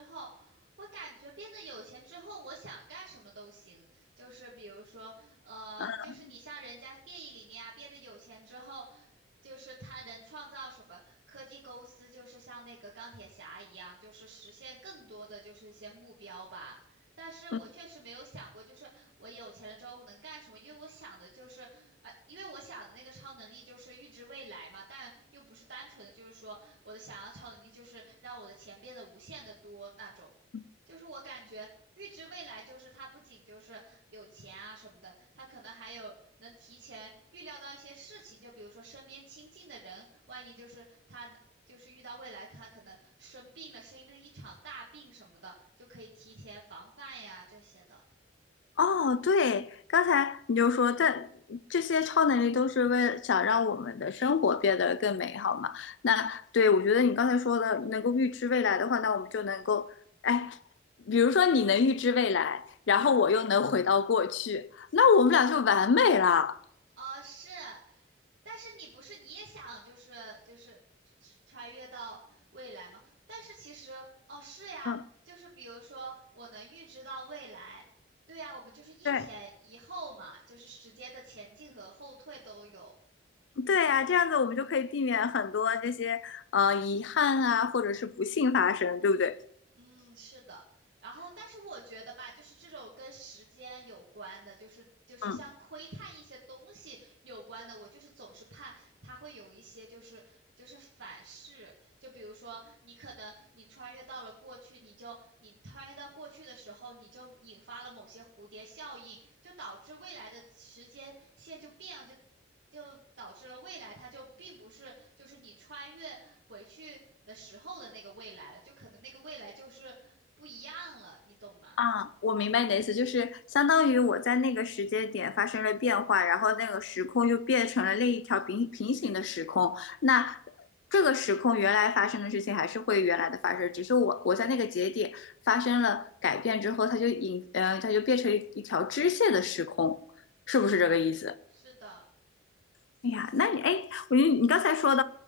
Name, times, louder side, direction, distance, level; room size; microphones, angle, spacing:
voice 1, 0.0-9.2 9.4-30.3 30.9-31.7 32.0-41.4 41.7-48.0 67.0-68.0 68.5-70.8 71.2-74.9 75.3-77.9 78.3-83.0 89.8-90.6 91.0-112.2 112.7-117.0 117.3-121.8 141.5-142.0, right 3 dB, 80° right, 1.7 m, -48 dB
voice 2, 48.8-59.9 60.2-60.6 61.1-66.6 74.9-75.0 79.1-79.3 83.6-89.4 95.2-95.4 121.8-130.4 130.9-140.0 140.5-141.3 143.0-145.0, left 6 dB, 90° left, 0.5 m, -26 dB
17.0 x 6.2 x 3.8 m
head